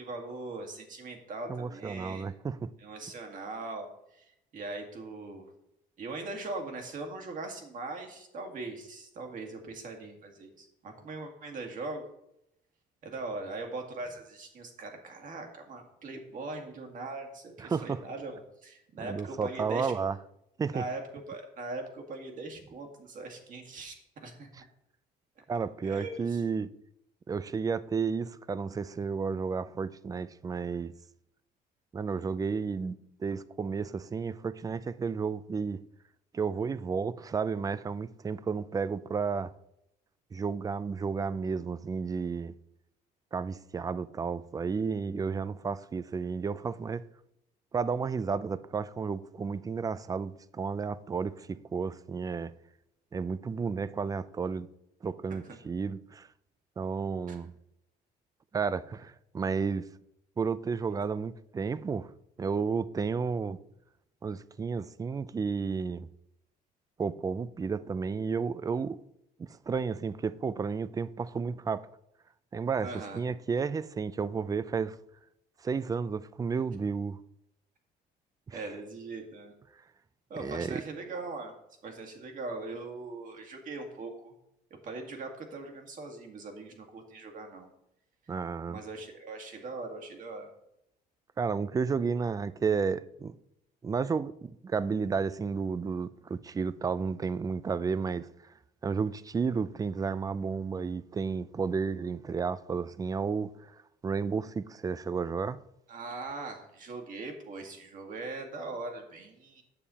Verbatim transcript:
valor sentimental Emocional, né? também, emocional. E aí tu. Eu ainda jogo, né? Se eu não jogasse mais, talvez, talvez eu pensaria em fazer isso. Mas como eu ainda jogo, é da hora. Aí eu boto lá essas skins, os caras, caraca, mano, Playboy, milionário, não sei o que. Eu falei, nada, mano. Na Ele época eu só paguei tava dez lá. Na época, eu pa- na época eu paguei dez conto nessa skin aqui. Cara, pior que eu cheguei a ter isso, cara. Não sei se você chegou a jogar Fortnite, mas. Mano, eu joguei desde o começo assim. E Fortnite é aquele jogo que, que eu vou e volto, sabe? Mas faz muito tempo que eu não pego pra jogar, jogar mesmo, assim, de ficar viciado e tal. Aí eu já não faço isso. Hoje em dia eu faço mais pra dar uma risada, até porque eu acho que é um jogo que ficou muito engraçado, de tão aleatório que ficou, assim. É, é muito boneco aleatório trocando tiro. Então. Cara, mas por eu ter jogado há muito tempo, eu tenho umas skins assim que, pô, o povo pira também e eu, eu estranho assim, porque, pô, pra mim o tempo passou muito rápido. Lembra, essa Aham. skin aqui é recente, eu vou ver faz seis anos, eu fico, meu Deus. É, desse jeito, né? Pô, Fortnite é legal, mano. Esse Fortnite é legal. Eu joguei um pouco. Eu parei de jogar porque eu tava jogando sozinho. Meus amigos não curtem jogar, não. Ah, Mas eu achei, eu achei da hora, eu achei da hora. cara, um que eu joguei na, que é, na jogabilidade assim do, do, do tiro e tal, não tem muito a ver, mas é um jogo de tiro, tem desarmar a bomba e tem poder, entre aspas, assim, é o Rainbow Six, você já chegou a jogar? Ah, joguei, pô. Esse jogo é da hora, bem.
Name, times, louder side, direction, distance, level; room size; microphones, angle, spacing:
voice 1, 0.0-2.3 2.8-4.2 4.5-5.5 6.0-12.1 13.0-19.9 20.7-21.0 21.3-24.5 25.8-26.4 55.3-55.4 57.3-57.4 72.8-73.2 76.7-76.8 78.5-79.5 80.3-81.6 81.8-84.3 84.8-87.7 88.7-90.5 105.9-109.6, right 3 dB, 50° right, 2.1 m, -40 dB
voice 2, 1.5-2.7 17.6-18.0 19.0-20.2 20.6-20.8 24.5-24.6 25.5-26.7 27.3-30.9 31.9-35.8 36.3-39.5 40.3-42.6 43.3-47.0 47.7-52.5 53.1-54.7 55.0-56.3 56.8-57.5 58.5-59.9 60.4-62.1 62.4-63.6 64.2-66.1 67.0-69.0 69.4-71.9 72.5-75.0 75.6-77.2 78.5-78.6 80.4-80.8 88.3-88.8 91.4-93.3 93.8-98.3 98.8-103.7 104.0-105.6, right 5 dB, 20° right, 0.4 m, -32 dB
9.2 x 7.0 x 4.2 m
cardioid pair, 110°, 17 cm